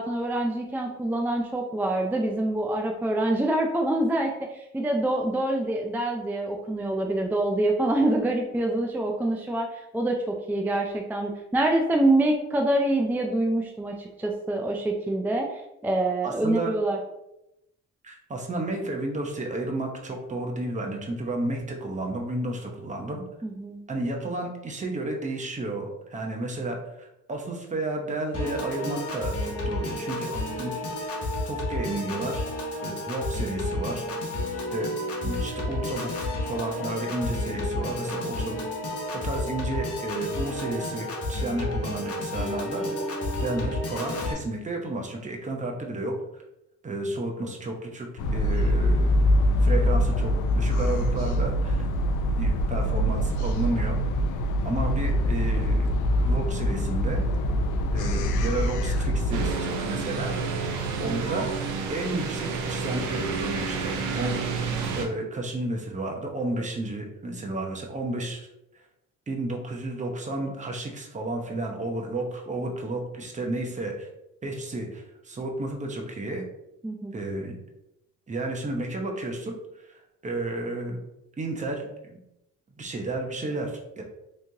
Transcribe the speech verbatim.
öğrenciyken kullanan çok vardı. Bizim bu Arap öğrenciler falan özellikle. Bir de do, dol diye, del diye okunuyor olabilir. Dol diye falan da garip bir yazılışı, okunuşu var. O da çok iyi gerçekten. Neredeyse Mac kadar iyi diye duymuştum açıkçası o şekilde. Ee, aslında, öneriyorlar. Aslında Mac ve Windows diye ayırmak çok doğru değil bence. Çünkü ben Mac'te kullandım, Windows'ta kullandım. Hı hı. Hani yapılan işe göre değişiyor. Yani mesela Asus veya Dell diye ayırmak da çok doğru. Çünkü Top Gaming var, Rock serisi var, işte Ultrabook falan filan ve ince serisi var. Mesela Ultrabook, o tarz ince U serisi işlemci kullanan bilgisayarlarda Dell falan kesinlikle yapılmaz. Çünkü ekran kartı bile yok. E, soğutması çok küçük, e, frekansı çok düşük aralıklarda performans alınamıyor. Ama bir e, Rock serisinde e, ya da Rock Strix serisi mesela, onda en yüksek işlemci yapılmıştı. E, kaçıncı nesil vardı? on beşinci nesil vardı. Mesela on beş bin dokuz yüz doksan H X falan filan, overclock, overclock işte neyse hepsi, soğutması da çok iyi. Hı hı. Ee, yani şimdi Mac'e bakıyorsun, e, Intel bir şeyler bir şeyler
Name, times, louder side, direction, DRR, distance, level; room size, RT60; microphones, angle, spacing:
voice 1, 0.0-17.0 23.4-23.8 76.8-77.1, right 1 dB, 5° right, 2 dB, 0.3 m, -26 dB
voice 2, 16.2-16.7 18.0-23.2 23.9-30.7 31.4-32.5 32.8-34.1 34.7-34.9 35.2-36.1 36.4-38.6 39.2-42.9 43.4-46.1 46.8-49.2 49.6-51.9 52.4-54.0 54.6-55.9 56.2-57.2 57.9-60.6 61.0-61.5 61.9-64.7 64.9-68.5 69.3-74.1 74.4-76.4 77.1-77.6 78.3-79.5 79.9-81.0 81.4-82.2 82.8-84.0, right 2 dB, 25° right, 1 dB, 0.8 m, -32 dB
Piano / Organ, 28.3-44.3, left 1 dB, 55° left, 1.0 m, -31 dB
Mayflower Park soundscape, 48.2-59.5, equal, 85° left, 0.4 m, -24 dB
sound 1, 59.3-65.1, right 4 dB, 80° right, 0.7 m, -30 dB
3.2 x 3.1 x 2.7 m, 0.86 s
cardioid pair, 90°, 30 cm